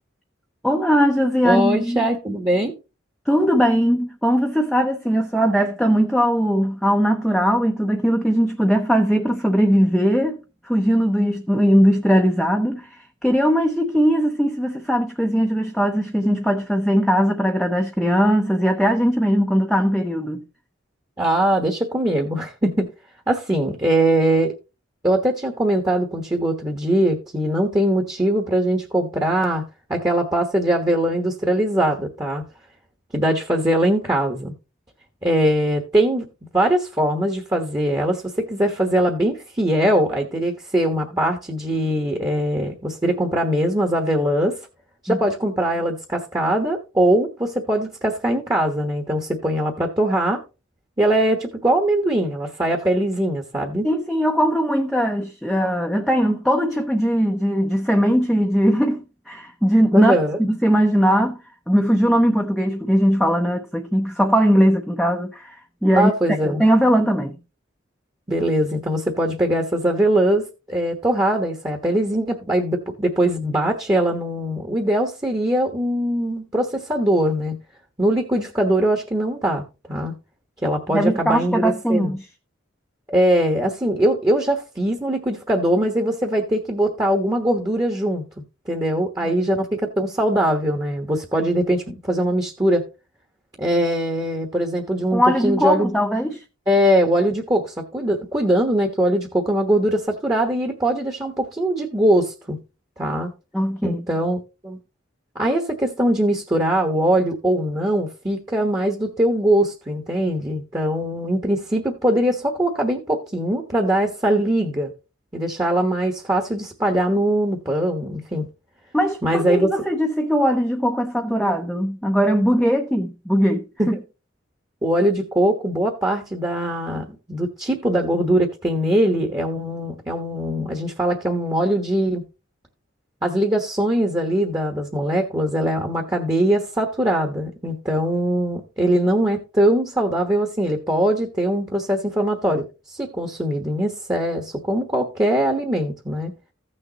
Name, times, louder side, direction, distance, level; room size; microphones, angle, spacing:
voice 1, 0.6-2.1 3.3-20.5 45.1-45.2 53.8-61.4 61.7-67.4 80.9-82.2 89.2-89.3 95.1-96.4 103.5-104.0 118.9-124.0, equal, ahead, 0.7 m, -19 dB
voice 2, 1.4-2.7 21.2-22.9 23.3-24.5 25.0-29.6 29.9-32.4 33.1-34.5 35.2-36.3 36.5-44.6 45.0-50.4 51.0-53.9 59.9-60.4 65.9-66.6 68.3-77.5 78.0-80.1 80.6-82.1 83.1-88.2 88.7-92.8 93.6-95.9 96.7-102.6 103.0-103.3 103.8-104.8 105.3-114.9 115.3-118.5 119.2-119.7 123.8-123.9 124.8-132.2 133.2-146.3, right 1 dB, 20° right, 1.2 m, -21 dB
15.5 x 6.6 x 2.9 m
head